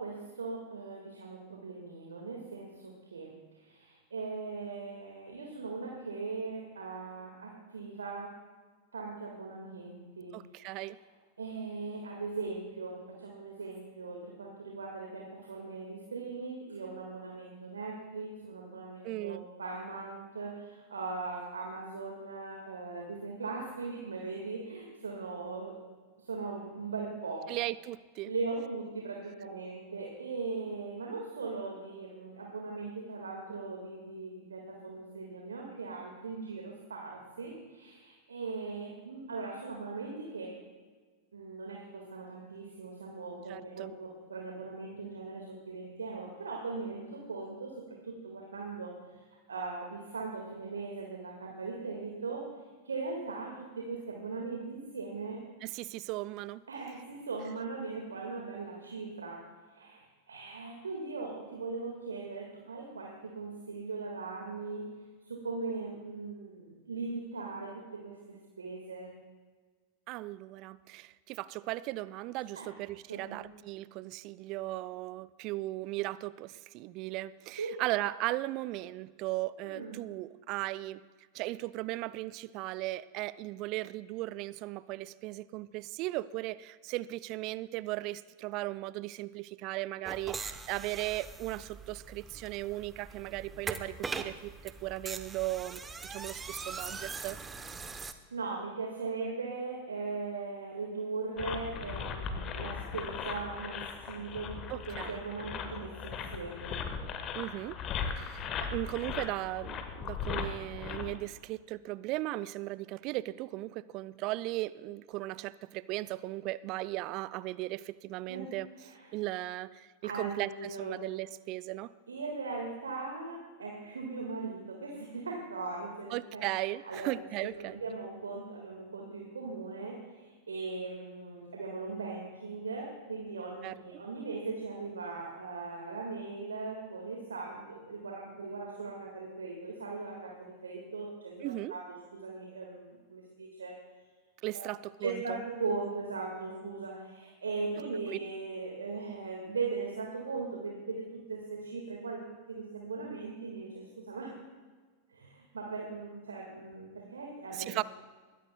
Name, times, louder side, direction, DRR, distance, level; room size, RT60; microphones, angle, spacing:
voice 1, 0.0-8.3 8.9-10.3 10.6-10.9 11.4-25.8 26.3-27.5 28.2-40.5 41.3-48.9 49.5-52.5 52.8-55.4 56.7-64.9 65.3-69.1 72.5-72.7 73.1-73.5 77.6-77.8 79.6-80.0 98.3-106.8 118.3-118.5 118.8-119.2 120.0-120.9 122.1-126.4 126.8-127.1 127.6-143.8 144.5-144.7 145.0-154.3 155.1-157.8, right 4 dB, 70° right, 0 dB, 1.8 m, -39 dB
voice 2, 10.3-11.0 19.0-19.4 27.5-28.3 43.5-43.9 55.6-56.6 70.1-81.0 81.3-95.8 96.1-97.4 104.7-105.2 107.3-107.8 108.2-118.7 119.1-121.9 126.1-127.8 133.6-134.0 141.4-141.7 144.4-145.4 157.5-157.8, right 18 dB, 40° right, 18 dB, 0.4 m, -37 dB
sound 1, 90.0-98.1, right 4 dB, 15° right, 0.8 m, -42 dB
Parque da Cidade - Caminho em terra batida, 101.4-111.3, left 6 dB, 30° left, 1.2 m, -38 dB
21.5 x 16.5 x 2.2 m, 1.4 s
figure-of-eight pair, 90°, 0 cm